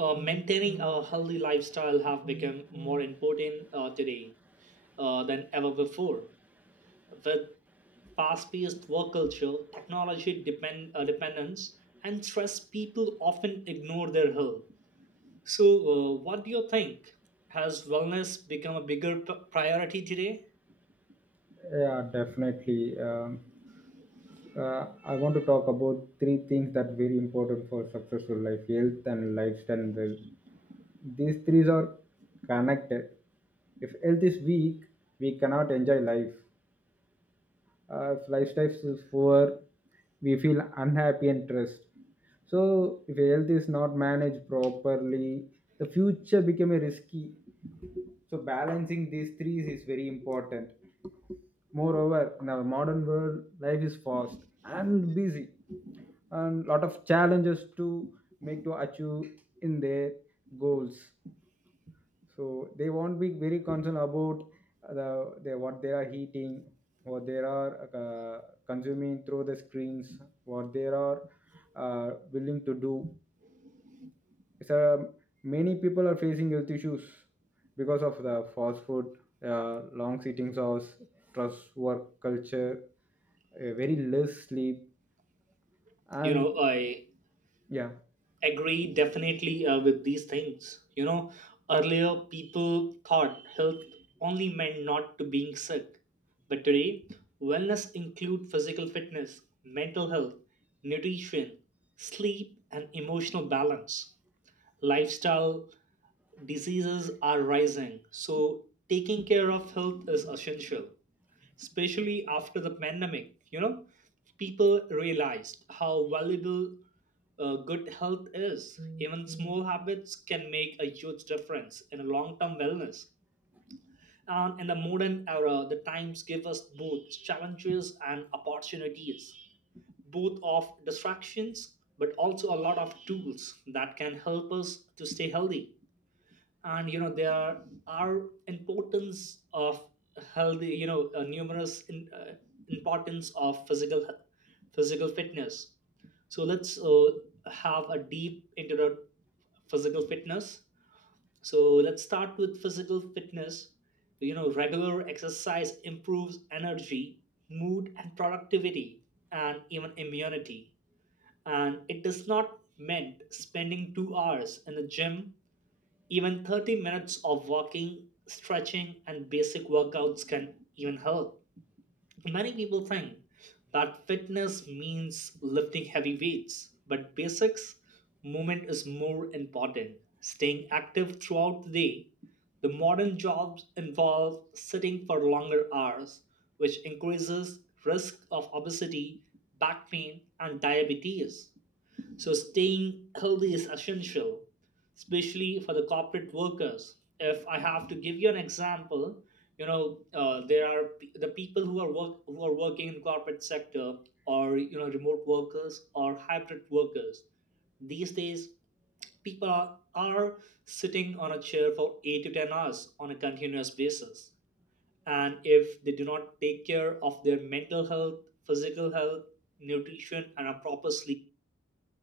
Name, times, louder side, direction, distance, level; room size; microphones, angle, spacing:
voice 1, 0.0-4.3 5.0-6.3 7.1-7.5 8.2-11.7 12.0-14.6 15.5-17.0 17.5-20.4 23.6-23.8 24.3-24.5 47.6-47.8 54.1-54.4 54.7-55.1 55.9-56.1 58.4-58.7 70.1-70.2 74.0-74.1 86.2-87.0 88.4-95.9 96.5-97.0 97.4-99.4 99.6-100.4 100.8-101.5 102.0-104.1 104.8-105.7 106.4-108.6 108.9-110.9 111.6-113.8 114.4-116.8 117.4-123.0 123.7-123.8 124.3-129.5 130.1-131.7 132.0-135.7 136.6-139.8 140.2-142.4 142.7-144.1 144.8-145.6 146.3-149.0 149.7-150.6 151.4-153.7 154.2-157.1 157.5-158.9 159.3-160.6 161.5-165.3 166.1-168.0 168.3-171.3 172.2-177.7 178.2-180.0 180.2-182.0 182.6-186.2 186.6-187.6 187.8-189.2 189.6-191.4 192.0-194.4 195.1-196.9 197.2-199.2 199.6-204.0 204.3-207.1 207.8-208.5 209.2-214.3 215.1-218.2 218.5-219.2 219.6-221.1, right 3 dB, 35° right, 1.1 m, -31 dB
voice 2, 21.6-23.4 24.5-30.2 31.0-31.9 32.5-33.1 33.8-34.8 35.2-36.3 37.9-39.6 40.2-41.8 42.5-45.4 45.8-47.3 47.8-50.7 51.7-54.3 54.6-55.8 56.3-58.1 58.4-59.3 59.6-60.1 60.5-61.1 62.4-64.5 64.8-66.6 67.1-68.4 68.7-70.1 70.5-71.2 71.8-73.1 74.7-75.1 75.4-77.2 77.8-79.1 79.4-80.9 81.3-82.8 83.5-84.8 86.1-86.5 87.7-88.0, right 1 dB, 10° right, 0.7 m, -29 dB
28.0 x 10.0 x 2.4 m
head